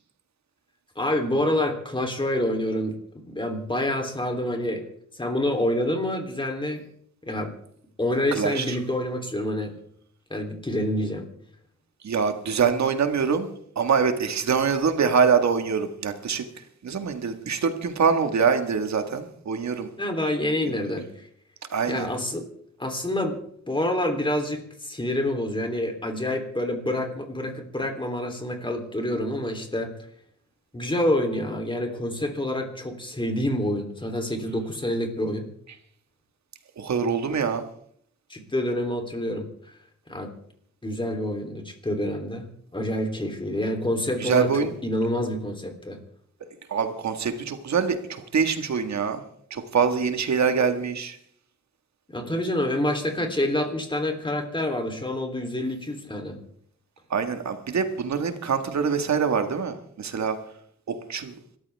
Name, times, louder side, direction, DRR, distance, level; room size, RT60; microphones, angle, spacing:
voice 1, 0.9-3.0 3.3-4.8 5.1-6.8 7.2-7.5 8.0-9.7 10.3-11.3 20.0-21.3 21.9-22.4 22.8-23.4 23.7-29.9 30.7-35.4 38.3-39.7 40.1-40.3 40.8-46.0 52.1-56.4, left 1 dB, 15° left, 4 dB, 3.4 m, -27 dB
voice 2, 8.3-8.8 12.0-13.5 13.8-16.4 16.8-19.9 20.7-20.9 21.7-22.1 36.8-37.6 44.2-44.7 46.7-49.2 49.5-51.2 57.1-60.4 60.9-61.3, right 6 dB, 70° right, 7 dB, 1.8 m, -24 dB
26.5 x 13.5 x 3.6 m, 0.66 s
cardioid pair, 95°, 29 cm